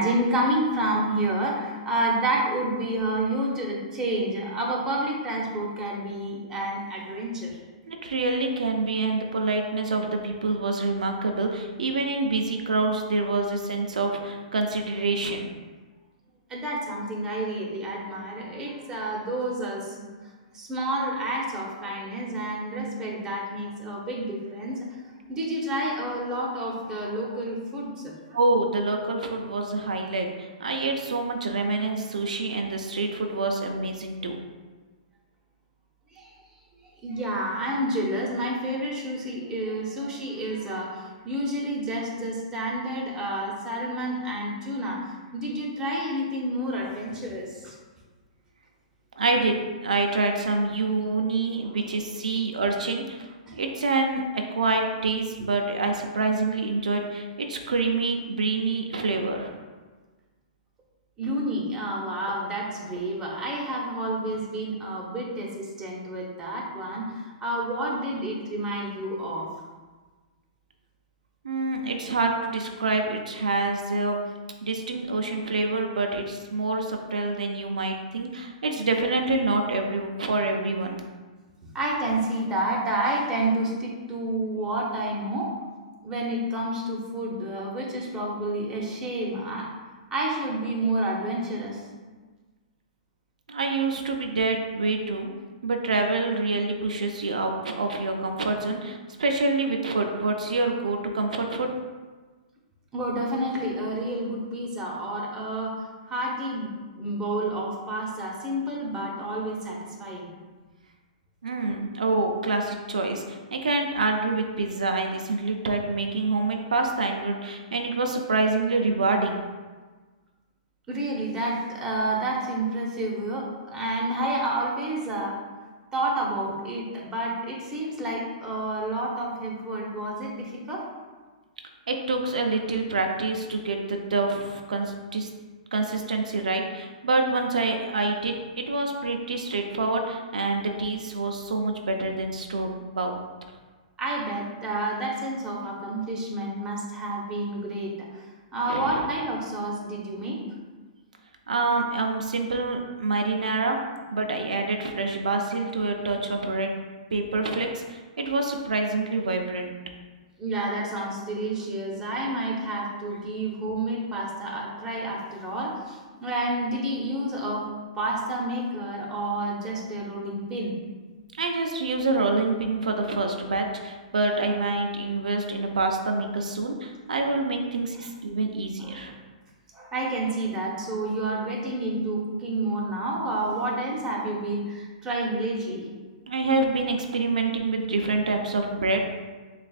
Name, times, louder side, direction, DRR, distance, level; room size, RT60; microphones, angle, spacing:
voice 1, 0.0-7.6 16.5-20.1 20.5-24.8 25.3-28.4 36.1-36.3 37.0-47.8 51.5-52.0 53.5-53.6 61.2-69.5 81.6-85.5 86.0-89.7 90.1-91.8 102.9-110.3 120.9-125.4 125.9-130.8 144.0-148.3 148.5-150.4 160.4-167.7 167.9-170.7 178.0-178.1 178.8-179.0 179.7-185.8, right 1 dB, 15° right, -3 dB, 1.0 m, -29 dB
voice 2, 7.9-15.5 28.3-34.4 49.2-59.5 71.4-74.2 74.6-81.0 93.5-95.3 95.6-101.7 111.4-119.4 131.9-135.3 135.7-143.2 148.7-149.0 151.5-153.8 154.1-156.7 157.1-159.7 171.3-179.1 186.3-189.0, right 3 dB, 90° right, 3 dB, 0.4 m, -26 dB
6.7 x 2.4 x 2.4 m, 1.3 s
hypercardioid pair, 130°, 4 cm